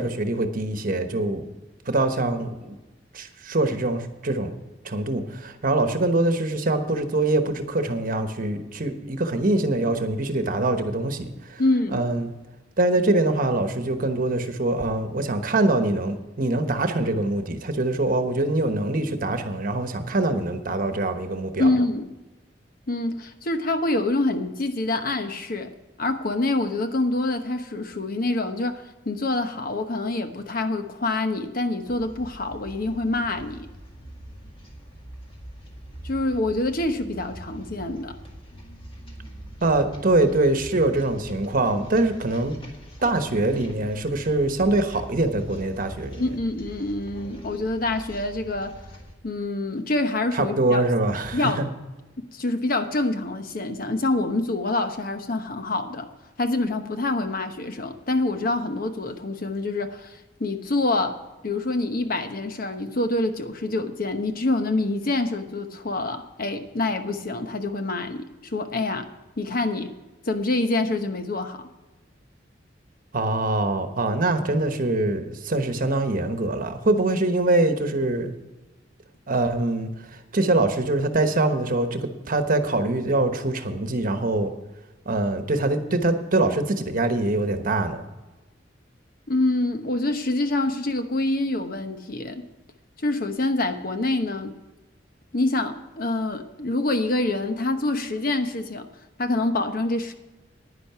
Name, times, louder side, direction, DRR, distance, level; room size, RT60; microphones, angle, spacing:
voice 1, 0.0-1.5 1.9-2.7 3.1-4.5 4.8-11.6 11.9-12.3 12.8-21.7 39.6-42.5 43.0-46.2 50.3-51.7 73.1-78.3 79.3-84.5 85.1-88.0 97.9-98.0, right 2 dB, 50° right, 8 dB, 1.1 m, -24 dB
voice 2, 11.6-12.0 21.6-22.1 22.9-25.7 26.0-33.7 36.0-38.1 46.2-48.7 49.2-50.8 51.3-51.7 52.2-56.1 56.4-61.2 61.4-69.1 69.4-70.0 70.3-71.7 89.3-92.4 93.0-94.6 95.3-98.9 99.2-100.1, left 2 dB, 50° left, 7 dB, 1.0 m, -26 dB
sound 1, 31.9-49.1, right 1 dB, 30° left, 1.9 m, -43 dB
10.5 x 10.0 x 5.7 m, 1.1 s
head